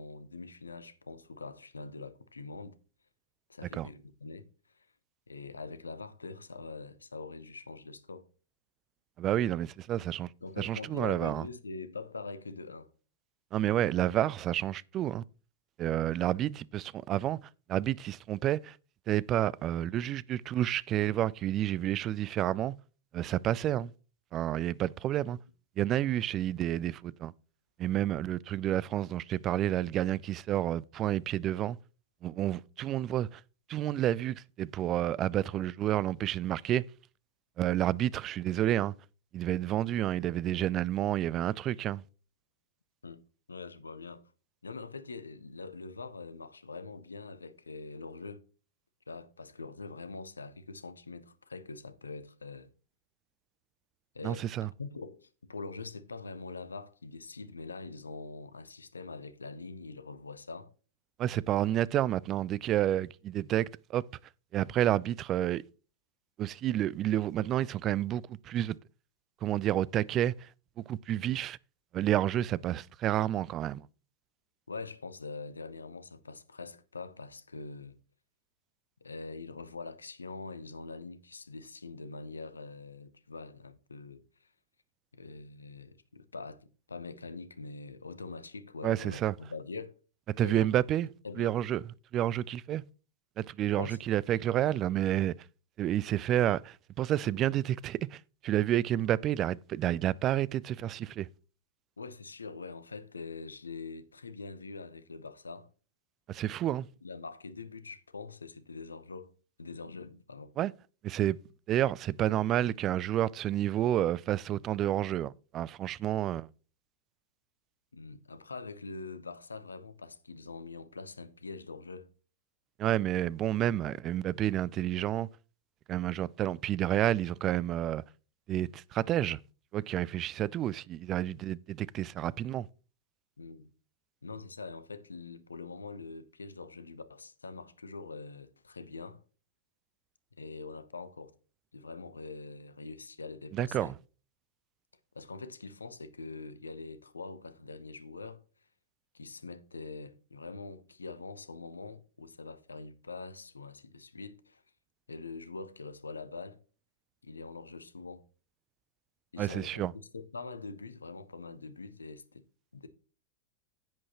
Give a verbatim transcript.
en demi-finale, je pense, ou quart de finale de la Coupe du Monde. Ça fait D'accord. quelques années. Et avec la V A R, peut-être, ça, va- ça aurait dû changer le score. Ah bah oui, non mais c'est ça, ça change, Donc ça change autant tout dans la trois V A R, hein. deux, c'est pas pareil que deux un. Non mais ouais, la V A R, ça change tout, hein. Et, euh, l'arbitre, il peut se trom- Avant, l'arbitre, il se trompait. Si t'avais pas euh, le juge de touche qui allait le voir, qui lui dit j'ai vu les choses différemment, euh, ça passait, hein. Enfin, il n'y avait pas de problème, hein. Il y en a eu chez lui des, des fautes, hein. Et même le truc de la France dont je t'ai parlé, là, le gardien qui sort, euh, point et pied devant, on- on- tout le monde voit, tout le monde l'a vu que c'était pour euh, abattre le joueur, l'empêcher de marquer. Euh, l'arbitre, je suis désolé, hein, il devait être vendu, hein. Il avait des gènes allemands, il y avait un truc, hein. Hmm. Ouais, je vois bien. Non, mais en fait, il y a- le, le V A R euh, marche vraiment bien avec euh, leur jeu. Tu vois, parce que leur jeu, vraiment, c'est à quelques centimètres près que ça peut être. euh, Non, euh, c'est ça. Par contre, pour, pour leur jeu, c'est pas vraiment la V A R qui décide, mais là, ils ont un système avec la ligne, ils revoient ça. Ouais, c'est par ordinateur maintenant. Dès qu'il y a- qu'il détecte, hop. Et après, l'arbitre euh, aussi, il le- il le voit- maintenant, ils sont quand même beaucoup plus, au- comment dire, au taquet, beaucoup plus vifs. Euh, Les hors-jeux, ça passe très rarement quand même. Ouais, je pense euh, dernièrement, ça passe presque pas parce que euh, ils revoient l'action et ils ont la ligne qui se dessine de manière, euh, tu vois, un peu euh, pas, pas mécanique, mais automatique, Ouais, ouais, c'est ça. on va dire. Bah, t'as vu Donc, Mbappé? très Tous les bien. hors-jeux, tous les hors-jeux qu'il fait? Là, tous les Ouais, hors-jeux qu'il a fait avec le Real, là, mais c'est- il s'est fait. euh, C'est pour ça, c'est bien détecté. Tu l'as vu avec Mbappé, il arrête, pas- il a il a pas arrêté de se faire siffler. ouais, c'est sûr, ouais. En fait, euh, je l'ai très bien vu avec le Barça. Ah, c'est fou, hein? Et il a marqué deux buts, je pense, et c'était des hors-jeu. Des hors-jeu, pardon. Ouais, mais c'est d'ailleurs, c'est pas normal qu'un joueur de ce niveau euh, fasse autant de hors-jeu, hein. Enfin, franchement, euh, Hmm. Après, avec le Barça, vraiment, parce qu'ils ont mis en place un piège d'hors-jeu. ouais, mais bon, même euh, Mbappé, il est intelligent, c'est quand même un joueur de talent. Puis le Real, ils ont quand même euh, des stratèges, tu vois, qui réfléchissent à tout aussi. Ils auraient dû dé- détecter ça rapidement. Hmm. Non, c'est ça. Et en fait, le- pour le moment, le piège d'hors-jeu du Barça marche toujours euh, très bien. Et on n'a pas encore vraiment ré- réussi à les D'accord. dépasser. Parce qu'en fait, ce qu'ils font, c'est qu'il y a les trois ou quatre derniers joueurs qui se mettent euh, vraiment, qui avancent au moment où ça va faire une passe ou ainsi de suite. Et le joueur qui reçoit la balle, il est en hors-jeu souvent. Ouais, Ils c'est avaient sûr. enregistré pas mal de buts, vraiment pas mal de buts, et c'était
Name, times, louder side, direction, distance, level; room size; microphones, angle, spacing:
voice 1, 0.0-2.8 3.5-4.5 5.3-8.3 10.4-12.9 43.0-43.2 43.5-44.2 44.6-48.4 49.1-52.7 54.1-60.7 74.7-78.0 79.0-84.2 85.1-89.9 90.4-90.8 91.2-91.6 93.8-94.0 102.0-105.7 107.0-109.3 109.6-110.5 117.9-122.1 133.4-133.7 134.2-139.2 140.4-141.3 141.7-143.9 145.1-148.4 149.1-154.6 155.1-156.6 157.2-158.2 159.3-162.5 162.7-162.9, left 4 dB, 75° left, 0.8 m, -44 dB
voice 2, 9.2-10.3 10.6-11.4 13.5-15.2 15.8-17.4 17.7-18.8 19.1-22.8 23.1-23.9 24.3-25.4 25.8-27.3 27.8-31.8 32.2-33.4 33.7-36.8 37.6-38.9 39.3-42.0 54.2-54.7 61.2-64.0 64.5-65.6 66.4-68.8 69.4-70.5 70.9-71.6 71.9-73.9 88.8-89.3 90.4-91.1 91.4-91.8 92.1-92.8 93.4-95.3 95.8-101.3 106.3-106.9 110.6-110.7 111.0-111.4 111.7-116.5 122.8-125.3 125.9-128.0 128.5-129.4 129.7-132.7 143.5-143.9 159.4-159.9, right 12 dB, 30° right, 0.3 m, -30 dB
10.5 x 8.5 x 2.9 m
figure-of-eight pair, 90°, 0 cm